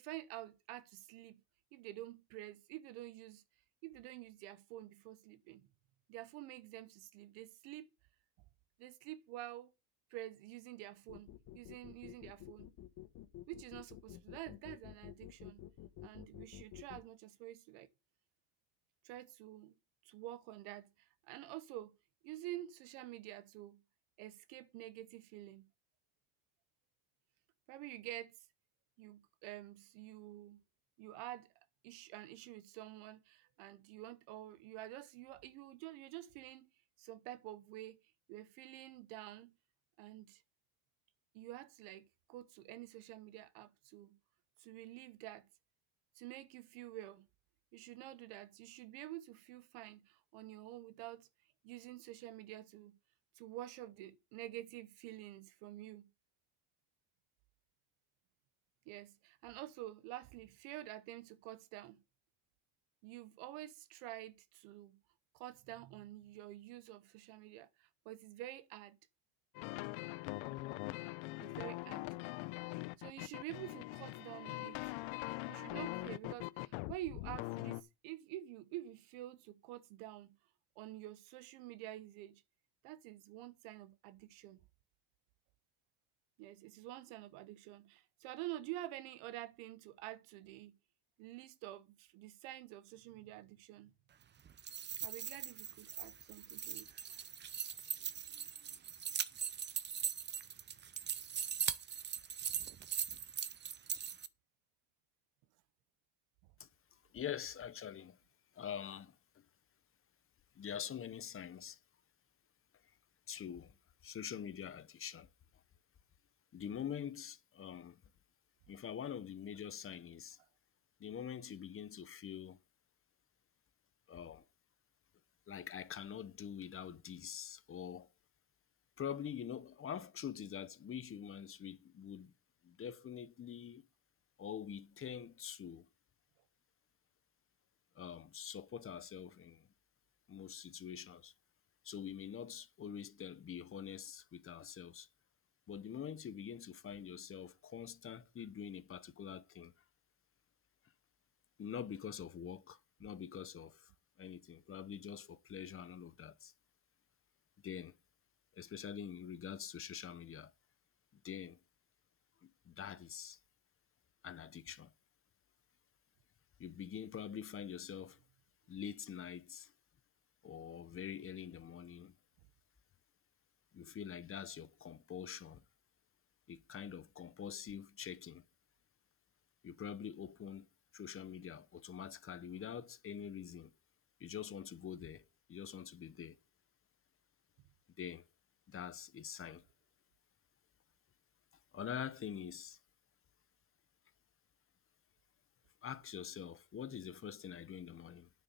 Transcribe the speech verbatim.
find out how to sleep if they don't press if they don't use if they don't use their phone before sleeping. Their phone makes them to sleep. They sleep they sleep while press using their phone using using their phone, which is not supposed to be. That that's an addiction, and we should try as much as possible to like try to to work on that. And also using social media to escape negative feeling. Probably you get you um s- you you had issue an issue with someone, and you want, or you are just you are- you just you're just feeling some type of way, you're feeling down, and you had to like go to any social media app to to relieve that, to make you feel well. You should not do that. You should be able to feel fine on your own without using social media to to wash off the negative feelings from you. Yes. And also lastly, failed attempt to cut down. You've always tried to cut down on your use of social media, but it's very hard. It's very hard. So you should be able to cut down on it. You should not play, because when you have this, if if you if you fail to cut down on your social media usage, that is one sign of addiction. Yes, it is one sign of addiction. So I don't know, do you have any other thing to add to the list of the signs of social media addiction? I'll be glad if you could add something to it. Yes, actually, um, there are so many signs to social media addiction. The moment, um, in fact, one of the major signs is the moment you begin to feel like I cannot do without this, or probably, you know, one truth is that we humans we would definitely, or we tend to um, support ourselves in most situations. So we may not always tell, be honest with ourselves. But the moment you begin to find yourself constantly doing a particular thing, not because of work, not because of anything, probably just for pleasure and all of that, then, especially in regards to social media, then that is an addiction. You begin probably find yourself late night or very early in the morning. You feel like that's your compulsion, a kind of compulsive checking. You probably open social media automatically without any reason. You just want to go there. You just want to be there. Then that's a sign. Another thing is, ask yourself, what is the first thing I do in the morning?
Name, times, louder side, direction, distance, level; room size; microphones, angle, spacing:
voice 1, 0.0-1.4 1.7-3.4 3.8-5.7 6.1-7.9 8.8-9.7 10.1-12.7 13.5-15.7 16.0-17.9 19.0-19.7 20.0-22.0 22.2-23.8 24.2-25.7 27.7-28.4 29.0-30.6 31.0-31.5 31.8-36.7 37.0-38.0 38.3-39.6 40.0-40.4 41.3-44.2 44.6-45.5 46.1-47.3 47.7-51.3 51.6-53.0 53.3-56.1 58.9-62.0 63.0-65.0 65.3-69.0 71.4-72.2 73.0-74.9 75.5-80.4 80.8-82.4 82.8-84.6 86.4-90.8 91.2-93.9 95.0-96.9, right 15 dB, 85° right, 1.0 m, -49 dB
sound 1, 11.1-17.0, left 13 dB, 50° left, 1.2 m, -51 dB
sound 2, 69.5-77.8, left 21 dB, 75° left, 0.7 m, -42 dB
sound 3, 94.5-104.3, right 8 dB, 25° right, 0.5 m, -41 dB
voice 2, 106.6-108.2 108.5-109.4 110.5-111.8 113.3-113.8 114.0-115.3 116.5-118.0 118.7-120.4 121.0-122.6 124.1-124.4 125.5-128.1 129.0-132.3 132.6-133.8 134.4-135.9 137.9-139.7 140.3-141.3 141.8-145.1 145.7-149.7 151.6-153.9 154.2-156.5 157.6-158.0 158.5-160.5 161.1-161.6 162.4-163.4 164.2-164.9 166.6-168.2 168.7-169.7 170.4-172.1 173.7-175.6 176.5-178.4 179.6-180.7 180.9-183.7 184.2-186.4 188.0-188.2 188.7-189.6 191.7-192.8 195.8-198.3, left 8 dB, 25° left, 0.8 m, -45 dB
9.5 x 7.1 x 5.3 m
cardioid pair, 140°, 49 cm